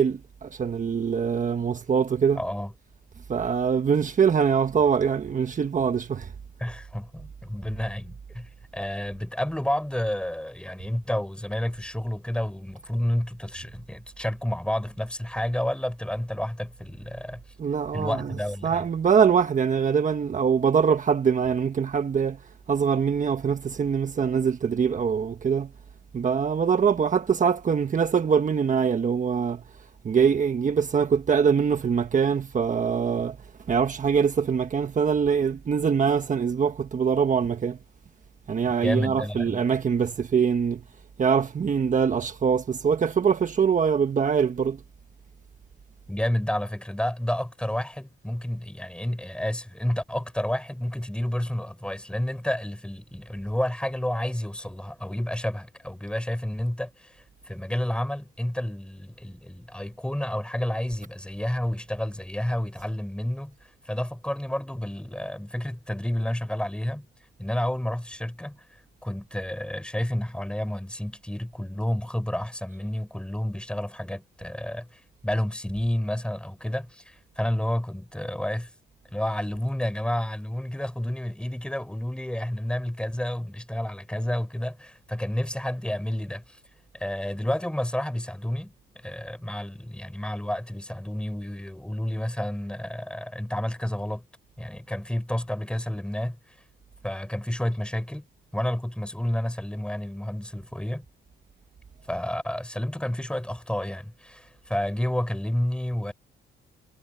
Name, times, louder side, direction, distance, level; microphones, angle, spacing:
voice 1, 0.0-2.4 3.3-6.3 17.6-22.4 22.7-25.7 26.1-29.6 30.0-33.4 33.7-37.8 38.5-40.8 41.2-44.8, right 6 dB, 40° right, 1.3 m, -23 dB
voice 2, 2.4-2.7 6.6-17.4 17.9-18.9 38.8-39.7 46.1-63.5 63.8-67.1 67.4-68.6 69.0-78.7 79.1-86.6 86.9-94.2 94.6-96.6 97.0-98.3 98.5-101.1 102.1-106.1, left 1 dB, 5° left, 7.0 m, -30 dB
cardioid pair, 90°, 20 cm